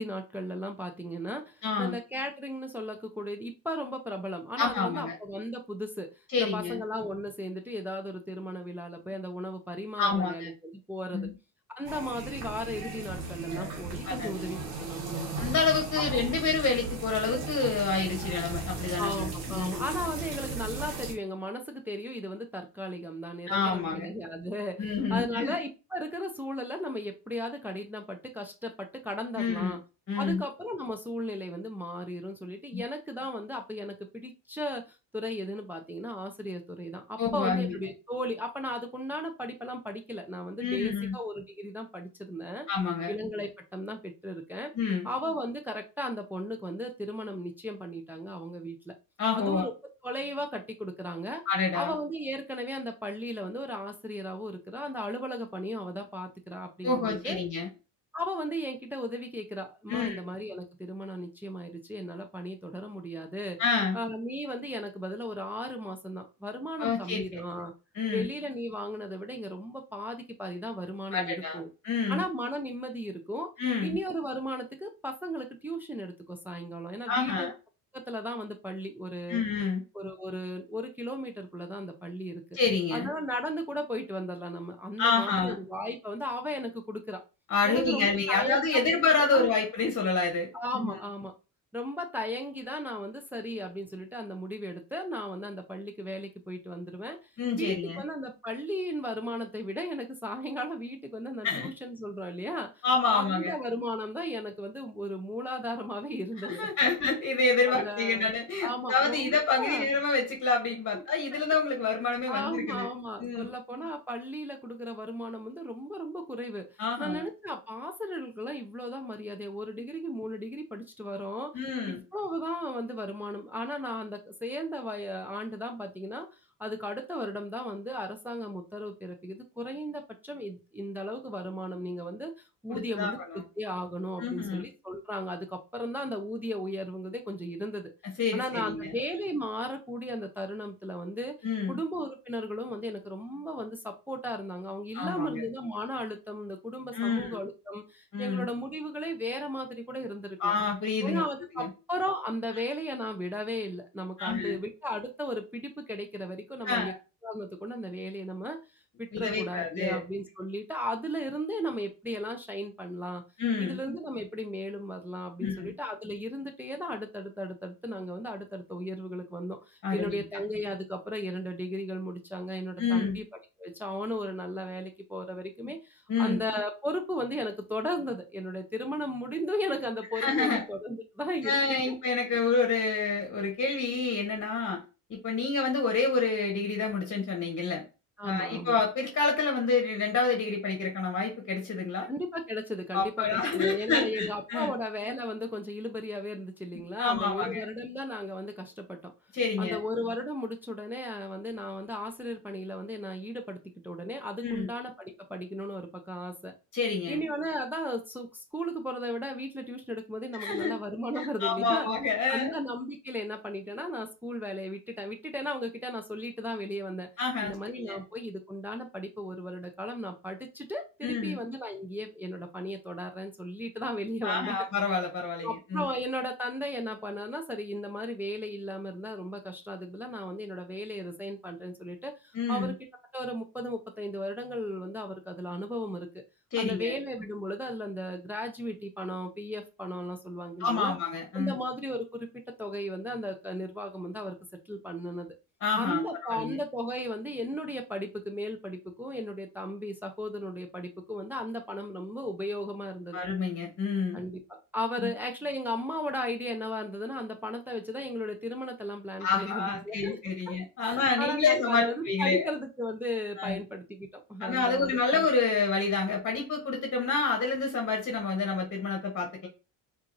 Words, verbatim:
நாட்கள்லலாம் பார்த்தீங்கன்னா, அந்த ஆ. கேட்டரிங்ன்னு சொல்லக்கக்கூடியது இப்ப ரொம்ப பிரபலம். ஆனா அது ஆமா, வந்து ஆமாங்க. அப்ப வந்த புதுசு. இந்த சரிங்க. பசங்கலாம் ஒண்ணு சேர்ந்துட்டு ஏதாவது ஒரு திருமண விழால போய் அந்த உணவு பரிமாறுற ஆமாங்க. வேலைக்கு வந்து போறது. ம். அந்த மாதிரி வார இறுதி நாட்கள்லலாம் போய் கொஞ்சம் அடடே! உதவி செய்யணும் அந்த குடும்பத்துக்கு. அளவுக்கு அப்ப ரெண்டு பேரும் வேலைக்கு போற அளவுக்கு ஆயிருச்சு நெலம. அப்படிதானங்க? ஆமா, ஆமா. ம். ஆனா வந்து எங்களுக்கு நல்லா தெரியும். எங்க மனசுக்கு தெரியும். இது வந்து தற்காலிகம் தான். நிரந்தரம் ஆமாங்க. கிடையாது. ம்ஹ்ம். அதனால இப்ப இருக்கிற சூழல நம்ம எப்படியாவது கடினப்பட்டு, கஷ்டப்பட்டு கடந்தரலாம். ம். ம். அதுக்கப்புறம் நம்ம சூழ்நிலை வந்து மாறிரும்னு சொல்லிட்டு, ம். எனக்கு தான் வந்து அப்ப எனக்கு பிடிச்ச துறை எதுன்னு பார்த்தீங்கன்னா, ஆசிரியர் துறை தான். அப்ப ஓஹோ! வந்து அருமைங்க. என்னுடைய தோழி அப்ப நான் அதுக்குண்டான படிப்பெல்லாம் படிக்கல. நான் வந்து பேசிக்கா ம். ஒரு டிகிரி தான் படிச்சிருந்தேன். ஆமாங்க. இளங்கலை பட்டம் தான் பெற்றிருக்கேன். ம். அவ வந்து கரெக்ட்டா அந்த பொண்ணுக்கு வந்து திருமணம் நிச்சயம் பண்ணிட்டாங்க அவங்க வீட்ல. ஓஹோ! அதுவும் ரொம்ப தொலைவா கட்டிக் குடுக்குறாங்க. அடடா! அவ வந்து ஏற்கனவே அந்த பள்ளியில வந்து ஒரு ஆசிரியராவும் இருக்கிறா. அந்த அலுவலக பணியும் அவ தான் பார்த்துக்கிறா ஓஹோ! அப்படிங்கும்பொழுது, சரிங்க. அவ வந்து என்கிட்ட உதவி கேட்கிறா. "அம்மா இந்த ம். மாரி எனக்கு திருமணம் நிச்சயமாயிருச்சு. என்னால பணி தொடர முடியாது. அ ஆ. நீ வந்து எனக்கு பதிலா ஒரு ஆறு மாசம் தான். ஓ! வருமானம் சரி, கம்மி சரிங்க. தான். ம். வெளியில நீ வாங்குனத விட இங்க ரொம்ப பாதிக்கு பாதி தான் வருமானம் அடடா! இருக்கும். ம். ஆனா மன நிம்மதி இருக்கும். ம். இன்னியொரு வருமானத்துக்கு பசங்களுக்கு டியூஷன் எடுத்துக்கோ சாயங்காலம்." ஏன்னா ஆஹா. வீட்டு பக்கத்துல தான் வந்து பள்ளி. ஒரு ம், ம். ஒரு ஒரு 1 கிலோமீட்டருக்குள்ள தான் அந்த பள்ளி இருக்கு. சரிங்க. அதனால நடந்து கூட போயிட்டு வந்துரலாம் நம்ம. அந்த ஆஹா. மாதிரி ஒரு வாய்ப்ப வந்து அவ எனக்கு குடுக்குறா. எனக்கு அருமைங்க, ரொம்ப அருமைங்க. அதாவது தயக்கத்தோட எதிர்பாராத தான் ஒரு வாய்ப்புன்னே சொல்லலாம் இது. ஆமா, ம். ஆமா. ரொம்ப தயங்கி தான் நான் வந்து சரி அப்படின்னு சொல்லிட்டு அந்த முடிவு எடுத்து, நான் வந்து அந்த பள்ளிக்கு வேலைக்கு போயிட்டு வந்துருவேன். ம். சரிங்க. வீட்டுக்கு வந்து அந்த பள்ளியின் வருமானத்தை விட எனக்கு சாயங்காலம் வீட்டுக்கு வந்து அந்த டியூஷன் சொல்றோம் இல்லையா? ஆமா, ஆமாங்க. அந்த வருமானம் தான் எனக்கு வந்து ஒரு மூலாதாரமாவே இருந்தது. இது அத எதிர்பார்த்தீங்க நானு. ஆமா. அதாவது இத ரொம்ப பகுதி நேரமா வச்சுக்கலாம் அப்படின்னு பார்த்தா, இதுல தான் உங்களுக்கு வருமானமே ஆமா, வந்திருக்குது. ஆமா. ம். சொல்லப்போனா பள்ளியில குடுக்குற வருமானம் வந்து ரொம்ப, ரொம்ப குறைவு. ஆஹா. நான் நெனச்சேன் அப்ப ஆசிரியர்களுக்கெல்லாம் இவ்ளோதான் மரியாதையா? ஒரு டிகிரிக்கு மூணு டிகிரி படிச்சுட்டு வரோம். ம். இவ்வளவுதான் வந்து வருமானம். ஆனா நான் அந்த சேர்ந்த வய ஆண்டு தான் பார்த்தீங்கன்னா, அதுக்கு அடுத்த வருடம் தான் வந்து அரசாங்கம் உத்தரவு பிறப்பிக்குது. குறைந்தபட்சம் இத் இந்த அளவுக்கு வருமானம் நீங்க வந்து குடுத்து ஊதியம் தான் வந்து ஆகணும். குடுத்தே ஆகணும் அப்படின்னு ம்ஹ்ம். சொல்லி சொல்றாங்க. அதுக்கப்புறம் தான் அந்த ஊதிய உயர்வுங்கிறதே கொஞ்சம் இருந்தது. சரி, ஆனா நான் அந்த சரிங்க. வேலை மாறக்கூடிய அந்த தருணத்துல வந்து ம். குடும்ப உறுப்பினர்களும் வந்து எனக்கு ரொம்ப வந்து சப்போர்ட்டா இருந்தாங்க. அவங்க இல்லாம ஆமாங்க. இருந்ததுன்னா மன அழுத்தம், இந்த குடும்ப சமூக ம். அழுத்தம், எங்களோட ம். முடிவுகளே வேற மாதிரி கூட ஆ இருந்திருக்கலாம். ஆனா புரியுதுங்க, புரியுதுங்க. அதுக்கப்புறம் அந்த வேலைய நான் விடவே இல்ல. நமக்கு அது ஆஹ. விட்டு அடுத்த ஒரு பிடிப்பு கிடைக்கிற வரைக்கும் நம்ம ஆ. எக்காரணத்துக்கு கொண்டு அந்த வேலைய நம்ம விடவே விட்டுறக்கூடாது கூடாது. அப்படின்னு சொல்லிட்டு, அதுல இருந்தே நம்ம எப்படியெல்லாம் ஷைன் பண்ணலாம். ம். இதுலருந்து நம்ம எப்படி மேலும் வரலாம் அப்படின்னு ம். சொல்லிட்டு, அதுல இருந்துட்டே தான் அடுத்தடுத்து, அடுத்தடுத்து நாங்க வந்து அடுத்தடுத்த உயர்வுகளுக்கு வந்தோம். என்னுடைய அருமைங்க. தங்கை அதுக்கப்புறம் இரண்டு டிகிரிகள் முடிச்சாங்க. என்னோட ம். தம்பிய படிக்க வச்சு, அவனும் ஒரு நல்ல வேலைக்கு போற வரைக்குமே, அந்த ம். பொறுப்பு வந்து எனக்கு தொடர்ந்தது. என்னுடைய திருமணம் முடிந்தும் எனக்கு அந்த பொறுப்பு வந்து தொடர்ந்துட்டு தான் அ இருக்கு. இப்ப எனக்கு ஒரு ஒரு கேள்வி என்னன்னா, இப்ப நீங்க வந்து ஒரே ஒரு டிகிரி தான் முடிச்சேன்னு சொன்னீங்கல்ல. அ ஆமா, இப்போ ஆமா. பிற்காலத்துல வந்து ரெண்டாவது டிகிரி படிக்கிறதுக்கான வாய்ப்பு கிடைச்சதுங்களா? கண்டிப்பா கிடைச்சது, கண்டிப்பா அப்பலாம் கிடைச்சது. ஏன்னா எங்க ம். அப்பாவோட வேலை வந்து கொஞ்சம் இழுபறியாவே இருந்துச்சு இல்லீங்களா? அந்த ஆமா, ஒரு ஆமாங்க. வருடம் தான் நாங்க வந்து கஷ்டப்பட்டோம். சரிங்க. அந்த ஒரு வருடம் முடிச்ச உடனே அஹ், வந்து நான் வந்து ஆசிரியர் பணியில வந்து நான் ஈடுபடுத்திக்கிட்ட உடனே, அதுக்கு ம். உண்டான படிப்ப படிக்கணும்னு ஒரு பக்கம் ஆசை. சரிங்க. இனி வந்து அதான் சு ஸ்கூலுக்கு போறத விட வீட்ல டியூஷன் எடுக்கும்போதே நமக்கு நல்ல வருமானம் வருது ஆமா, இல்லையா? ஆமாங்க. அந்த நம்பிக்கையில என்ன பண்ணிட்டேன்னா, நான் ஸ்கூல் வேலைய விட்டுட்டேன். விட்டுட்டேன்னா அவங்க கிட்ட நான் சொல்லிட்டு தான் வெளிய வந்தேன். ஆஹா, இந்த மாரி சரிங்க. நான் போய் இதுக்குண்டான படிப்பு ஒரு வருட காலம் நான் படிச்சுட்டு, திருப்பி ம். வந்து நான் இங்கேயே என்னோட பணிய தொடர்றேன்னு சொல்லிட்டு தான் வெளிய ஆஹா, வந்தேன். பரவால்ல, பரவால்லைங்க. அப்புறம் ம். என்னோட தந்தை என்ன பண்ணாருன்னா, சரி இந்த மாரி வேலை இல்லாம இருந்தா ரொம்ப கஷ்டம். அதுக்கு பதிலா நான் வந்து என்னோட வேலைய ரிசைன் பண்றேன்னு சொல்லிட்டு, அவரு ம். கிட்டத்தட்ட ஒரு முப்பது, முப்பத்தி ஐந்து வருடங்கள் வந்து அவருக்கு அதுல அனுபவம் இருக்கு. அந்த சரிங்க. வேலைய விடும்பொழுது, அதுல அந்த கிராஜுவிட்டி பணம், பிஎஃப் பணம்லாம் சொல்லுவாங்க ஆமா, இல்லைங்களா? ஆமாங்க. அந்த ம். மாதிரி ஒரு குறிப்பிட்ட தொகை வந்து அந்த க நிர்வாகம் வந்து அவருக்கு செட்டில் பண்ணுனது. ஆஹா, அந்த ப பரவால்லைங்க. அந்த தொகை வந்து என்னுடைய படிப்புக்கு, மேல் படிப்புக்கும், என்னுடைய தம்பி, சகோதரனுடைய படிப்புக்கும் வந்து அந்த பணம் ரொம்ப உபயோகமா இருந்தது. அருமைங்க. ம். கண்டிப்பா. அவரு ம். ஆக்சுவலா எங்க அம்மாவோட ஐடியா என்னவா இருந்ததுன்னா, அந்த பணத்த வச்சு தான் எங்களுடைய திருமணத்தெல்லாம் பிளான் ஆஹா, பண்ணியிருந்தாங்க. சரி, சரிங்க. ஆனா ஆனா நீங்களே நாங்க அத வந்து சமாளிச்சுருவீங்களே! படிக்கிறதுக்கு வந்து அ. பயன்படுத்திக்கிட்டோம். ஆனா அந்த அது ஒரு மாதிரி நல்ல தான். ஒரு வழிதாங்க. படிப்பு குடுத்துட்டோம்னா, அதுலருந்து சம்பாரிச்சு நம்ம வந்து நம்ம திருமணத்த பாத்துக்கலாம்.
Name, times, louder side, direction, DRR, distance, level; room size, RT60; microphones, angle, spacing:
voice 1, 0.0-6.1 6.4-11.3 11.8-15.3 19.0-29.8 30.2-42.7 43.1-44.7 45.0-49.0 49.3-49.7 50.0-51.4 51.7-57.4 58.1-63.6 63.9-67.7 68.1-71.7 72.1-73.5 73.8-77.5 77.9-79.4 79.9-82.4 82.9-87.2 87.6-88.6 88.9-89.0 89.3-89.5 90.5-91.3 91.7-97.2 97.5-106.9 107.7-108.2 108.6-109.9 110.9-111.0 112.3-121.5 121.9-126.3 126.6-132.3 132.6-133.2 133.6-137.9 138.3-141.3 141.7-150.6 151.0-156.9 157.2-158.6 159.0-163.2 163.6-173.2 173.6-181.6 181.9-182.0 182.3-182.4 188.2-188.8 192.1-199.1 199.6-206.5 207.1-211.9 212.3-217.1 217.4-224.5 225.4-232.7 233.1-236.1 236.6-241.0 241.3-244.4 244.7-245.3 245.8-253.2 254.1-260.2 260.5-260.6 260.8-265.3, equal, 5° right, 2 dB, 0.5 m, -36 dB
voice 2, 1.6-1.9 4.6-5.2 6.3-6.8 10.0-10.5 11.1-11.3 14.1-14.3 15.4-19.9 23.5-24.1 24.8-25.6 29.4-29.8 30.1-30.4 32.7-32.8 37.2-37.8 40.6-41.2 42.7-43.1 44.7-45.1 49.2-49.7 51.5-51.9 56.8-57.7 59.9-60.2 63.6-64.0 66.8-67.2 67.9-68.3 71.1-72.2 73.6-74.0 77.1-77.5 79.3-79.8 82.5-83.1 85.0-85.6 87.5-91.0 97.4-98.0 101.4-101.7 102.8-103.5 106.4-112.9 113.2-113.5 116.8-117.2 121.5-122.0 132.7-133.4 134.2-134.7 138.2-138.9 141.4-141.8 144.9-145.4 146.9-147.4 148.1-148.5 150.4-151.2 151.5-151.7 154.2-154.6 156.6-157.0 159.1-160.0 163.4-163.8 165.4-165.7 169.8-170.2 172.8-173.2 176.1-176.4 180.1-180.6 181.4-184.8 185.1-187.8 188.2-192.1 192.9-194.7 197.0-197.7 199.3-199.8 204.4-204.7 206.7-207.2 210.3-210.8 211.1-212.6 217.2-218.0 221.0-221.4 224.2-225.9 232.3-232.7 236.5-236.9 240.6-241.5 245.6-246.6 253.1-254.2 255.0-255.1 259.2-262.5 263.4-263.6 264.4-269.5, left 4 dB, 35° left, 2 dB, 1.0 m, -28 dB
sound 1, 11.8-21.1, right 3 dB, 60° right, 1.4 m, -36 dB
4.5 x 2.6 x 2.5 m, 0.30 s
cardioid pair, 110°, 41 cm